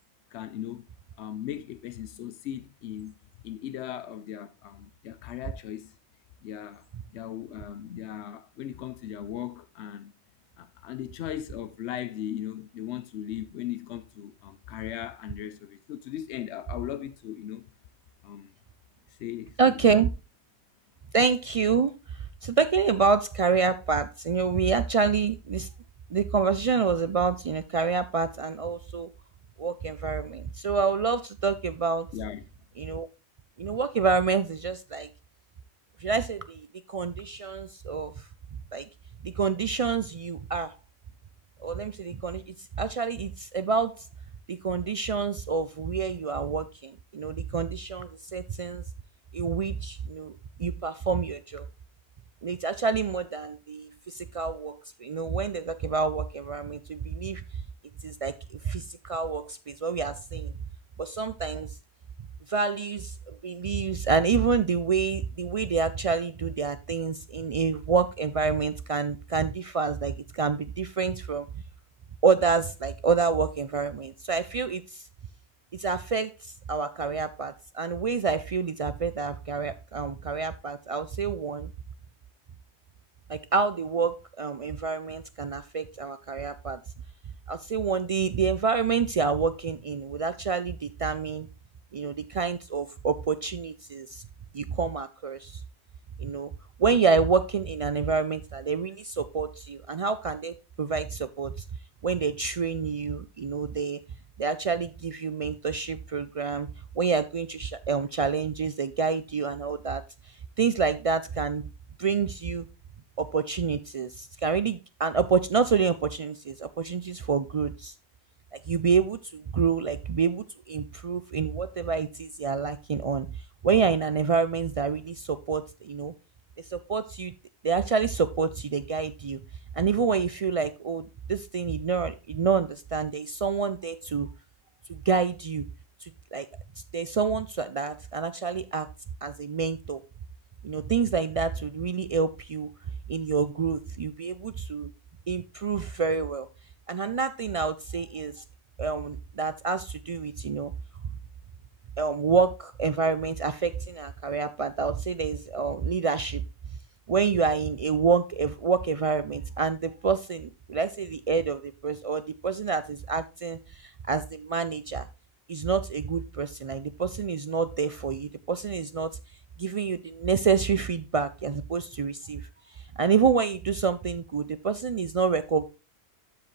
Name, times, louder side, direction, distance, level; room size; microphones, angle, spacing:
voice 1, 0.3-0.9 1.2-3.2 3.4-5.9 6.4-6.8 7.1-10.1 10.6-17.7 18.2-18.5 19.1-19.8 32.1-32.4, left 11 dB, 80° left, 0.9 m, -38 dB
voice 2, 19.6-20.1 21.1-25.7 26.1-29.1 29.6-32.1 32.8-33.1 33.6-35.1 36.0-38.3 38.7-38.9 39.2-40.8 41.6-44.1 44.5-48.8 49.3-50.3 50.6-51.7 52.4-57.4 58.0-60.5 61.0-61.8 62.5-71.5 72.2-75.0 75.7-81.7 83.3-86.8 87.5-91.5 91.9-94.2 94.5-95.6 96.2-96.5 96.8-101.6 102.0-104.0 104.4-106.7 107.0-111.7 112.0-112.7 113.2-117.9 118.5-123.3 123.6-126.1 126.6-127.3 127.6-129.4 129.7-134.3 134.9-135.7 136.0-136.5 136.9-138.9 139.2-140.0 140.6-142.7 143.1-144.9 145.3-146.5 146.9-148.4 148.8-150.7 152.0-156.4 157.1-165.1 165.5-169.1 169.6-175.6, right 5 dB, 65° right, 0.3 m, -27 dB
12.5 x 4.8 x 3.1 m
omnidirectional pair, 1.1 m